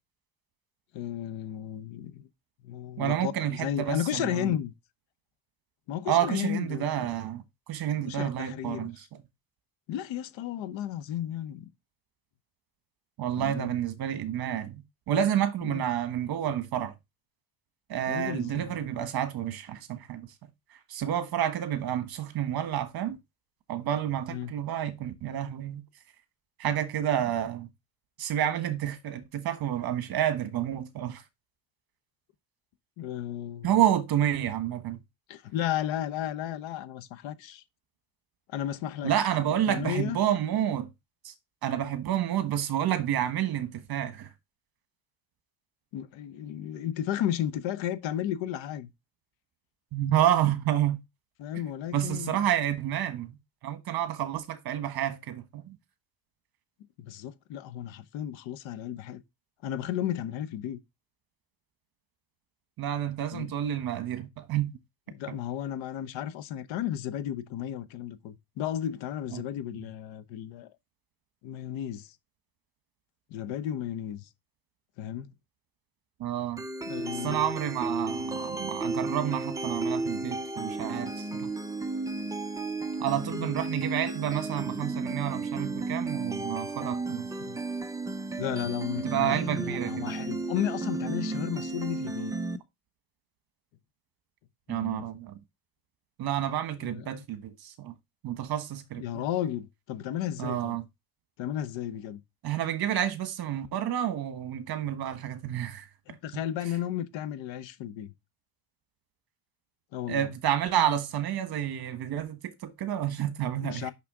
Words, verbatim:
آه، وانا ممكن مطاعم الحتة زي انا بس كشري ما. هند. ما هو اه، كشري كشري هند هند ده. بقى. كشري هند ده كشري لا يقارن تحرير. الصراحة. لا يا اسطى، هو والله العظيم يعني. والله ده يعني بالنسبة لي إدمان، ولازم آكله من ع- من جوه الفرع. آه غريب ازاي. الدليفري بيبقى ساعات ومش أحسن حاجة الصراحة. بس جوه الفرع كده بيبقى سخن مولع، فاهم؟ عقبال ما مم. تاكله بقى يكون يا لهوي حاجة كده. بس بيعمل لي انتخ- انتفاخ وببقى مش قادر بموت خلاص. آه، هو والتومية عامة. لا لا لا لا لا، انا ما اسمحلكش. انا ما لا أنا اسمحلكش بقول لك التوميه. بحبهم موت. أنا بحبهم موت، بس بقول لك بيعمل لي انتفاخ. انتفاخ مش انتفاخ، هي بتعمل لي كل حاجه. آه. فاهم، بس ولكن. الصراحة هي إدمان. أنا ممكن أقعد أخلص لك في علبة حاف كده، فاهم؟ بالظبط. لا هو انا حرفيا بخلصها على قلب حاجه. انا بخلي امي تعملها لي في البيت. لا ده أنت لازم تقول لي المقادير بقى. ده ما هو انا ما انا مش عارف اصلا، هي بتعملها بالزبادي وبالتوميه والكلام ده كله، ده قصدي بتعملها بالزبادي وبال بالمايونيز. زبادي ومايونيز. فاهم. اه بس انا عمري ما ما جربنا حتى نعملها في البيت، فمش عارف الصراحه. على طول بنروح نجيب علبه مثلا بخمسة جنيه ولا مش عارف بكام وناخدها خلاص. لا لا لا، امي تبقى امي علبه امي كبيره طعمها كده. حلو، امي اصلا بتعمل الشاورما السوري دي في البيت. يا نهار ابيض. لا انا بعمل كريبات في البيت الصراحه، متخصص يا كريبات. راجل، طب بتعملها ازاي طيب؟ اه بتعملها ازاي بجد؟ احنا بنجيب العيش بس من بره ونكمل بقى الحاجات اللي تخيل بقى ان انا امي بتعمل العيش في البيت. اه والله. بتعملها على الصينيه زي فيديوهات التيك توك كده ولا بتعملها مش ع- ايه؟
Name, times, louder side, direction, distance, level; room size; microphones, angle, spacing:
voice 1, 0.9-2.3 2.6-4.7 5.9-7.1 8.1-9.1 9.9-11.7 13.4-13.7 15.6-15.9 18.1-18.9 24.3-24.6 27.2-27.3 33.0-33.7 35.3-37.6 38.5-39.1 39.7-40.2 45.9-48.9 51.4-52.5 57.0-59.2 59.6-60.8 63.3-63.5 65.1-70.7 71.4-72.2 73.3-74.3 75.0-75.3 76.9-77.5 83.3-83.6 88.4-92.3 94.7-95.1 96.8-97.2 99.0-100.8 101.4-102.2 106.1-108.1 109.9-110.3 113.6-113.9, left 11 dB, 85° left, 0.8 m, -34 dB
voice 2, 3.0-4.5 6.1-7.4 7.7-8.9 13.2-16.9 17.9-20.3 20.9-23.2 23.7-25.8 26.6-27.7 28.2-31.2 33.6-35.0 39.0-40.9 41.2-41.3 41.6-44.3 49.9-51.0 51.9-53.4 53.6-55.8 62.8-64.7 69.3-69.4 76.2-76.6 77.2-81.5 83.0-87.6 89.0-90.1 94.7-95.4 96.2-97.9 98.2-99.0 100.4-100.8 102.4-105.8 110.1-113.9, right 11 dB, 55° right, 1.2 m, -29 dB
sound 1, 76.6-92.6, right 2 dB, 10° right, 0.5 m, -33 dB
6.0 x 5.9 x 3.6 m
cardioid pair, 155°, 44 cm